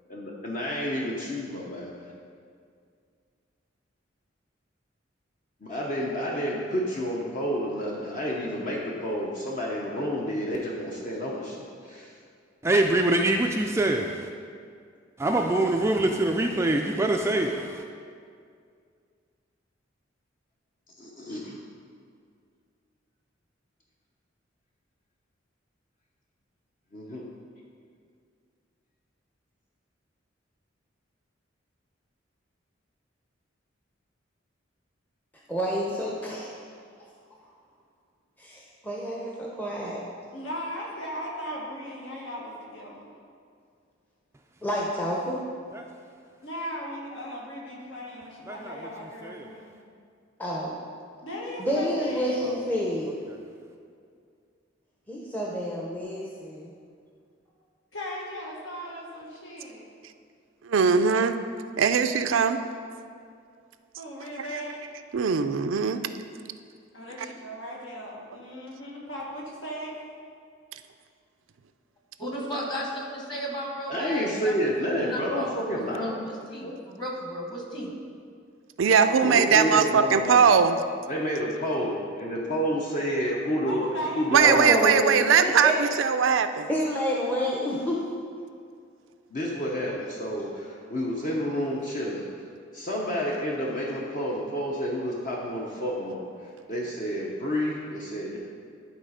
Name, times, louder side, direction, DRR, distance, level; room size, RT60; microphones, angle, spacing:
voice 1, 0.1-2.0 5.6-12.1 21.0-21.6 26.9-27.2 73.9-76.3 76.6-76.8 79.0-80.5 81.1-83.9 84.2-85.0 89.3-92.2 92.7-96.2 96.7-98.4, equal, 40° left, -3 dB, 0.8 m, -30 dB
voice 2, 12.6-14.3 15.2-17.8 45.7-45.8 48.5-48.8 49.2-49.5 52.4-52.5, right 2 dB, 15° right, 3 dB, 0.3 m, -24 dB
voice 3, 15.2-15.6 40.3-43.1 46.4-49.7 51.2-52.4 57.9-59.9 64.0-64.8 66.9-69.9 83.6-85.1, equal, 75° left, -3 dB, 1.6 m, -37 dB
voice 4, 35.5-36.5 38.4-40.0 44.6-45.4 50.4-50.7 51.6-53.1 55.1-56.7 84.4-85.8 86.7-88.0 89.8-90.0 90.5-90.7, equal, 10° left, -4 dB, 0.7 m, -29 dB
voice 5, 60.6-61.4 61.8-62.6 64.2-64.6 65.1-66.0 78.8-80.8 84.3-86.7, right 6 dB, 85° right, 9 dB, 0.5 m, -21 dB
voice 6, 72.2-77.9, equal, 25° left, -2 dB, 1.4 m, -35 dB
11.5 x 4.0 x 5.0 m, 2.2 s
head